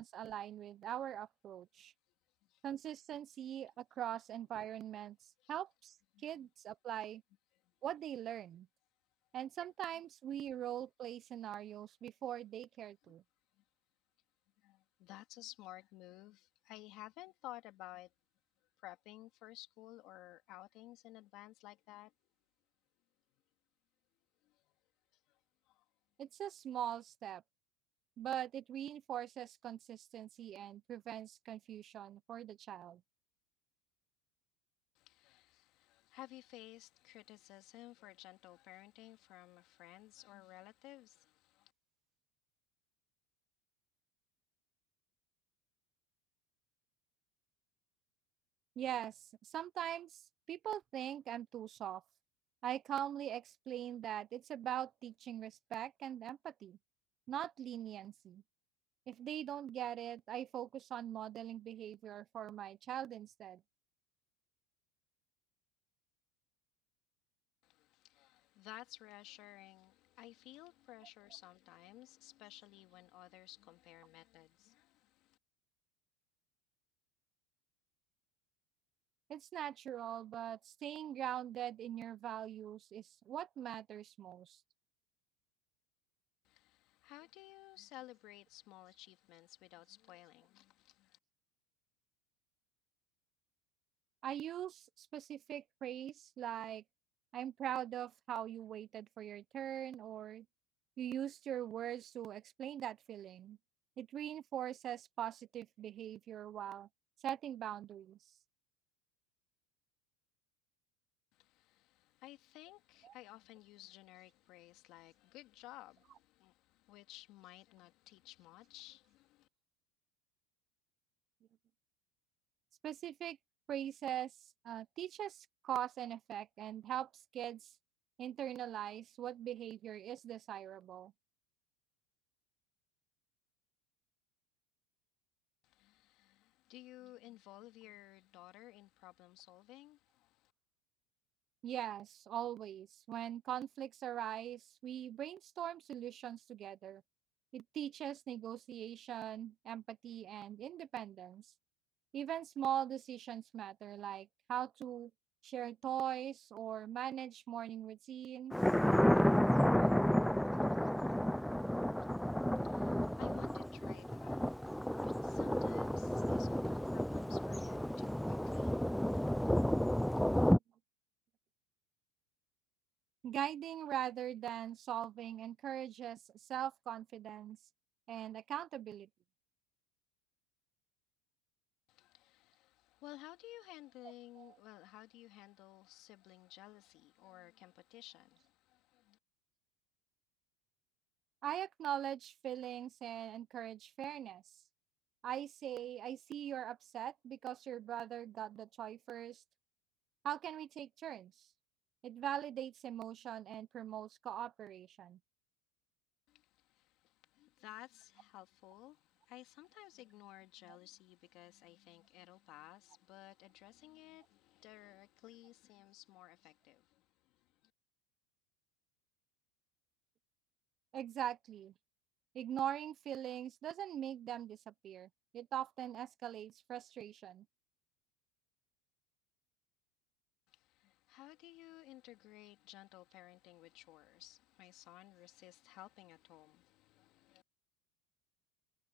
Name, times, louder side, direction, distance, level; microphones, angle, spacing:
voice 1, 0.0-1.9 2.6-5.2 5.5-5.9 6.2-7.2 7.8-8.7 9.3-13.2 26.2-27.4 28.2-33.0 48.8-50.2 50.5-52.0 52.6-56.8 57.3-58.4 59.1-63.6 79.3-84.6 94.2-96.8 97.3-100.5 101.0-103.6 104.0-106.9 107.2-108.2 113.0-113.1 122.8-123.4 123.7-124.3 124.6-127.7 128.2-131.1 141.6-147.0 147.5-151.4 152.1-155.1 155.4-158.6 173.2-177.6 178.1-179.1 184.4-184.6 191.4-194.4 195.2-199.4 200.2-201.5 202.0-205.2 220.9-221.7 222.3-227.5, right 11 dB, 40° right, 0.9 m, -42 dB
voice 2, 14.6-18.1 18.8-22.1 35.1-41.3 68.1-74.9 87.0-90.7 91.0-91.1 112.2-116.0 116.4-116.5 116.9-119.4 135.8-140.0 162.6-164.5 165.2-168.8 169.1-169.3 182.0-182.7 183.0-188.4 189.1-189.2 207.4-209.0 209.3-216.8 231.1-237.4, left 17 dB, 55° left, 2.3 m, -55 dB
Thunder, 158.5-170.6, equal, ahead, 0.4 m, -32 dB
supercardioid pair, 115°, 0 cm